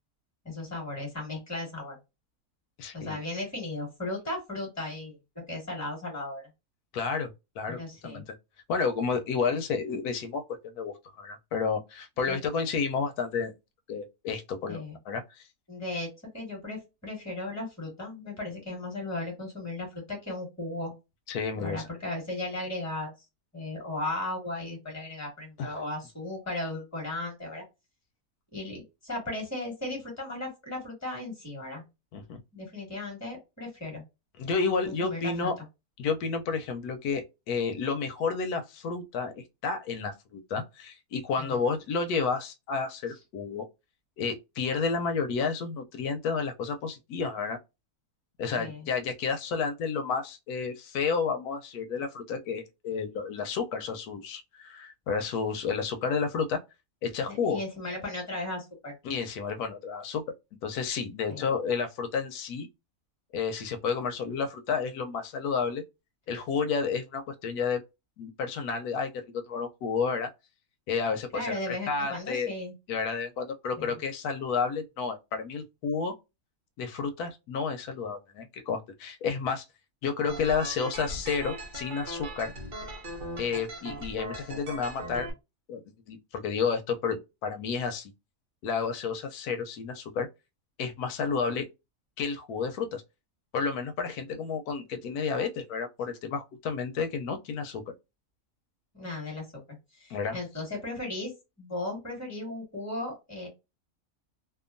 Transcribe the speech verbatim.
esos sabores, esa mezcla de sabor. O sea, Sí, bien definido. Fruta, fruta y lo que es salado, salado, ¿verdad? claro, claro, Pero sí, justamente. Bueno, como igual se, decimos cuestión de gustos, ¿verdad? Pero por lo visto de, coincidimos bastante en lo que esto, por lo menos, sí. ¿verdad? De hecho, que yo pref- prefiero la fruta. Me parece que es más saludable consumir la fruta que un jugo, Sí, mil ¿verdad? veces. Porque a veces ya le agregas eh, o agua y después le agregas, por ejemplo, o azúcar o edulcorante, ¿verdad? Y li- se aprecia, se disfruta más la, la fruta en sí, ¿verdad? Ujú. Definitivamente prefiero Yo igual, yo consumir la opino, fruta. yo opino, por ejemplo, que eh, lo mejor de la fruta está en la fruta y cuando Sí, vos lo llevas a hacer jugo, eh, pierde la mayoría de sus nutrientes o de las cosas positivas, ¿verdad? O sea, sí, ya, ya queda solamente lo más eh, feo, vamos a decir, de la fruta, que es eh, lo- el azúcar, o sea, sus, ¿verdad? Sus, el azúcar de la fruta echa sí. Y jugo encima le pone otra vez azúcar. y encima le pone otra azúcar. Entonces, sí, de Sí, hecho, eh, la fruta en sí eh, si se puede comer solo la fruta, es lo más saludable. El jugo ya es una cuestión ya de personal, de, ay, qué rico tomar un jugo, ¿verdad? Eh, a veces puede ser claro, de vez en cuando refrescante, sí, de verdad, de vez en cuando, pero creo sí. que es saludable, no es. Para mí el jugo de frutas no es saludable, ¿eh? Que conste. Es más, yo creo que la gaseosa cero, sin azúcar, eh, y, y hay mucha gente que me va a matar porque digo esto, pero para mí es así. La gaseosa cero sin azúcar es más saludable que el jugo de frutas. Por lo menos para gente como con, que tiene diabetes, ¿verdad? Por el tema justamente de que no tiene azúcar, Nada del azúcar. ¿verdad? Entonces preferís, vos preferís un jugo eh,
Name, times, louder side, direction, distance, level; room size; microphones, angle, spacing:
voice 1, 0.4-2.0 2.9-5.1 5.5-6.4 7.7-8.2 12.3-12.4 14.7-15.0 15.7-16.1 16.3-20.9 21.6-23.1 23.5-27.6 28.5-31.8 32.5-34.0 34.8-35.5 41.4-41.6 48.6-48.9 57.3-58.9 61.3-61.4 71.3-72.7 73.8-73.9 98.9-99.4 99.9-101.3 101.6-103.5, left 2 dB, 10° left, 1.5 m, -36 dB
voice 2, 2.8-3.2 6.9-7.3 7.6-8.3 8.7-10.4 10.8-13.5 13.9-14.8 15.1-15.4 21.3-21.9 25.6-25.7 32.1-32.4 34.4-35.5 36.0-43.7 44.2-47.6 48.4-56.6 57.0-57.6 59.0-60.2 60.6-62.7 63.3-65.8 66.3-67.8 68.2-69.1 69.5-70.3 70.9-72.5 72.9-76.1 76.8-79.6 80.0-82.5 83.4-85.3 85.7-85.8 86.1-88.1 88.6-90.3 90.8-91.7 92.2-93.0 93.5-97.8 100.1-100.4, left 5 dB, 85° left, 1.1 m, -31 dB
sound 1, 80.3-85.3, right 1 dB, 45° right, 0.6 m, -39 dB
2.8 x 2.3 x 2.4 m
omnidirectional pair, 1.5 m